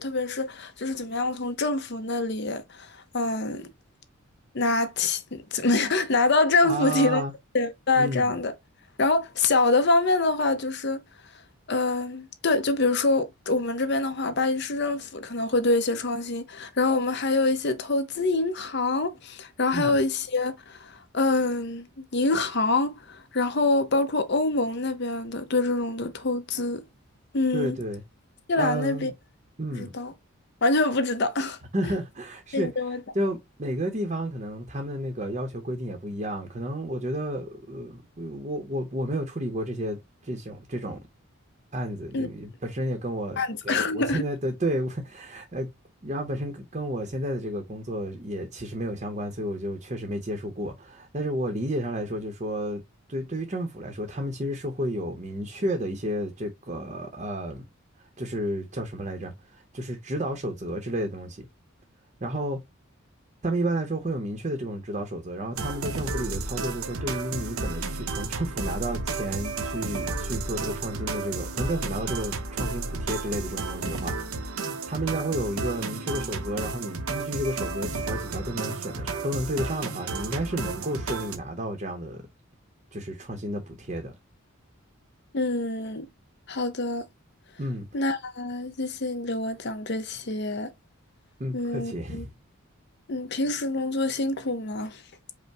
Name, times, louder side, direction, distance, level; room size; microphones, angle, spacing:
voice 1, 0.0-3.7 4.5-7.2 7.5-8.5 9.0-11.0 11.7-26.8 27.3-27.8 28.5-29.1 29.7-30.1 30.6-31.6 32.5-33.0 42.1-42.3 43.4-44.3 85.3-86.1 86.5-87.0 87.9-90.7 91.5-92.2 93.1-95.0, left 3 dB, 50° left, 0.7 m, -25 dB
voice 2, 6.6-7.3 8.0-8.3 19.7-20.0 27.5-28.0 28.6-29.1 29.6-29.9 31.7-41.0 41.7-45.7 46.0-52.8 53.1-57.6 58.0-61.5 62.2-62.6 63.4-82.2 82.9-84.1 87.6-87.9 91.4-92.3, right 1 dB, 35° right, 0.8 m, -31 dB
sound 1, 65.6-81.4, right 3 dB, 80° right, 0.8 m, -32 dB
5.3 x 2.1 x 4.6 m
head